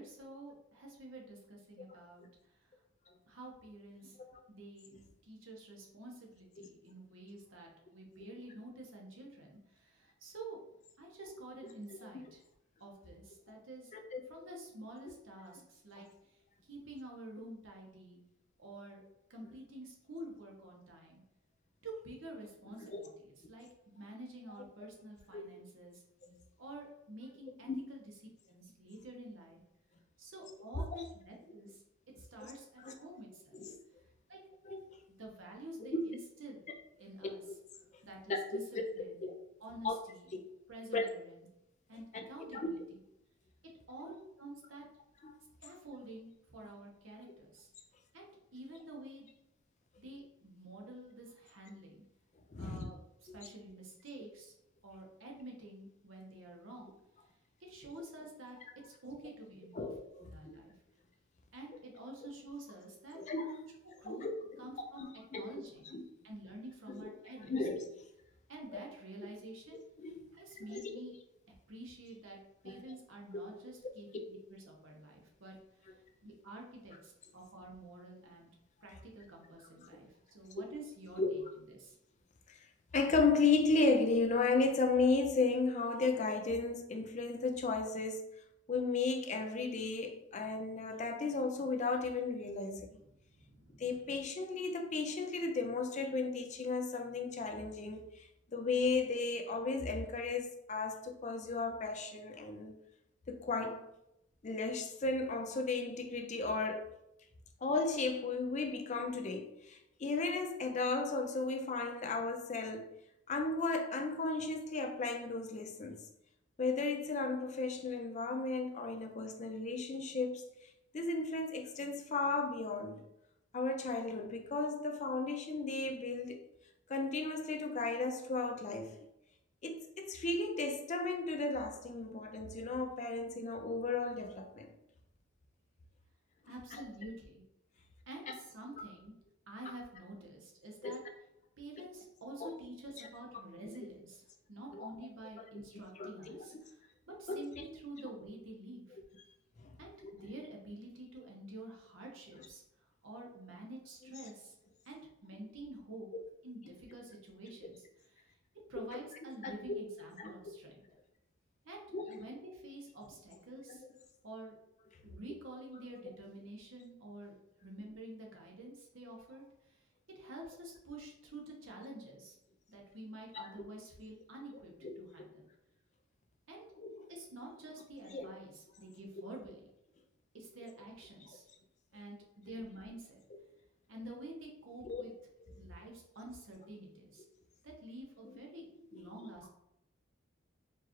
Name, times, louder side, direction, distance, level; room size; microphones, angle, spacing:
voice 1, 0.0-2.2 3.3-4.2 4.5-5.0 5.2-10.6 11.0-12.4 12.8-13.9 14.3-16.1 16.6-18.2 18.6-19.0 19.3-21.2 21.8-26.0 26.6-28.1 28.5-29.6 30.2-31.8 32.2-33.6 34.3-34.4 35.2-36.7 37.0-37.4 38.0-38.6 38.9-39.3 39.6-40.4 40.7-41.5 41.9-43.0 43.9-44.8 45.6-47.7 48.1-49.3 50.0-52.0 52.6-53.0 53.3-54.5 54.8-56.9 57.6-58.6 58.8-59.9 60.2-60.7 61.5-63.2 64.0-64.3 64.6-65.1 65.3-65.9 66.2-67.5 68.5-69.9 70.3-71.1 71.7-72.4 72.6-75.6 75.8-75.9 76.2-78.5 78.8-81.4 81.7-82.0 93.0-93.8 136.5-137.4 138.1-139.1 139.5-141.0 141.6-144.2 144.5-146.8 147.2-149.0 149.8-152.6 153.0-154.5 154.8-156.1 156.4-158.1 158.7-160.8 161.6-161.8 162.1-163.8 164.2-164.6 165.0-167.4 167.6-169.8 170.1-172.4 172.7-175.5 176.5-176.7 177.1-179.7 180.3-181.4 181.9-182.2 182.4-183.2 183.9-185.1 185.6-187.2 187.6-189.5, right 1 dB, 80° right, 0.9 m, -49 dB
voice 2, 34.6-35.0 35.8-35.9 39.2-39.3 39.8-39.9 40.9-41.0 42.1-42.2 42.6-42.7 45.2-45.3 52.5-52.8 53.3-53.4 59.7-60.3 63.1-63.6 64.1-64.3 64.6-64.7 65.0-65.4 65.9-66.0 66.9-67.1 67.5-67.9 70.0-70.2 70.7-70.8 72.7-72.8 81.2-81.3 82.9-88.2 88.7-92.9 93.8-98.3 98.5-102.7 103.3-103.9 104.4-106.9 107.6-112.9 113.3-116.0 116.6-120.4 120.9-123.0 123.5-126.4 126.9-129.0 129.6-134.7 136.7-136.8 140.8-140.9 142.4-142.5 144.7-144.9 146.0-146.4 147.3-147.4 149.6-149.7 150.0-150.1 159.4-159.8 160.2-160.3 161.9-162.2 163.7-163.8 173.3-173.5 174.8-174.9 175.2-175.3 176.8-176.9 178.1-178.3 184.8-185.0 188.9-189.0, left 3 dB, 35° left, 0.4 m, -34 dB
4.5 x 2.4 x 3.0 m
head